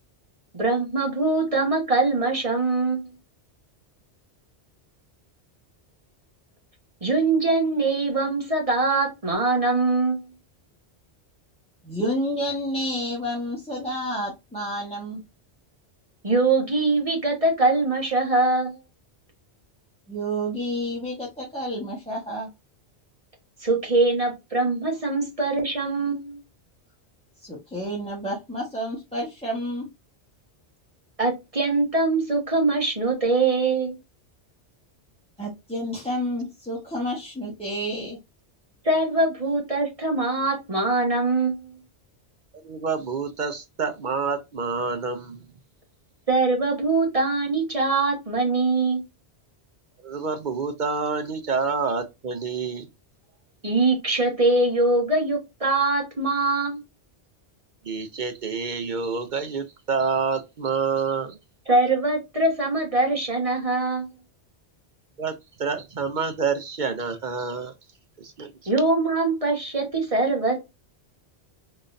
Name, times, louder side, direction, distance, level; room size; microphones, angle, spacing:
voice 1, 0.5-3.1 7.0-10.2 16.2-18.8 23.6-26.4 31.2-34.0 38.8-41.7 46.3-49.0 53.6-56.8 61.7-64.1 68.7-70.6, right 3 dB, 30° right, 1.6 m, -23 dB
voice 2, 11.8-15.2 20.1-22.5 27.5-29.9 35.4-38.2, equal, 5° left, 1.3 m, -30 dB
voice 3, 42.6-45.5 50.0-52.9 57.8-61.4 65.2-67.7 68.2-68.5, right 5 dB, 50° right, 0.7 m, -28 dB
3.8 x 3.7 x 2.6 m
omnidirectional pair, 1.1 m